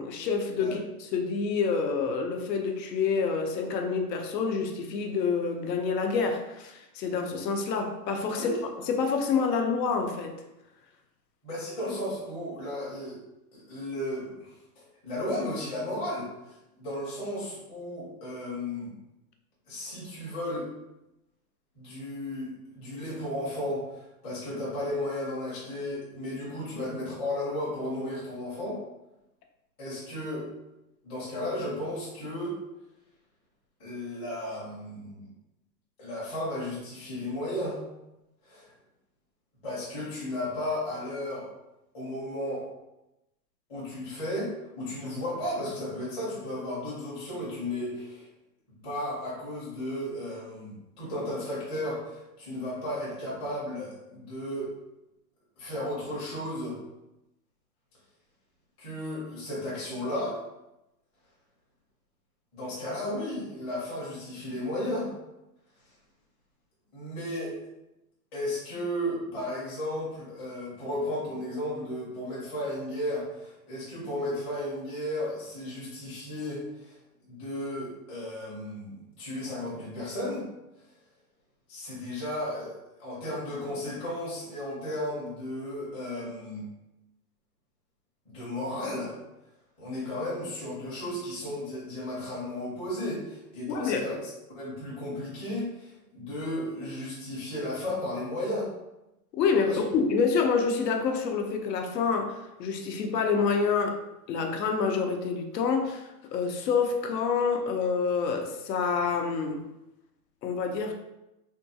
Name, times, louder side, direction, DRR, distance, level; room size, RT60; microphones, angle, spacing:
voice 1, 0.0-8.5 8.9-10.3 93.7-94.2 99.3-104.0 104.3-109.6 110.4-111.0, left 5 dB, 75° left, 4 dB, 0.7 m, -27 dB
voice 2, 8.3-8.6 11.4-13.2 13.5-18.9 19.7-20.7 21.8-28.8 29.8-30.5 31.0-32.6 33.8-35.3 36.0-37.8 38.4-38.7 39.6-41.5 41.9-42.6 43.7-48.3 48.8-54.7 55.6-56.8 58.8-60.4 62.5-65.1 66.9-67.6 68.3-77.0 77.3-80.4 81.7-82.7 83.0-86.7 88.3-89.2 89.8-94.3 94.5-98.7 99.6-99.8, left 1 dB, 10° left, -9 dB, 0.6 m, -34 dB
3.6 x 2.3 x 2.7 m, 0.92 s
supercardioid pair, 165°, 50 cm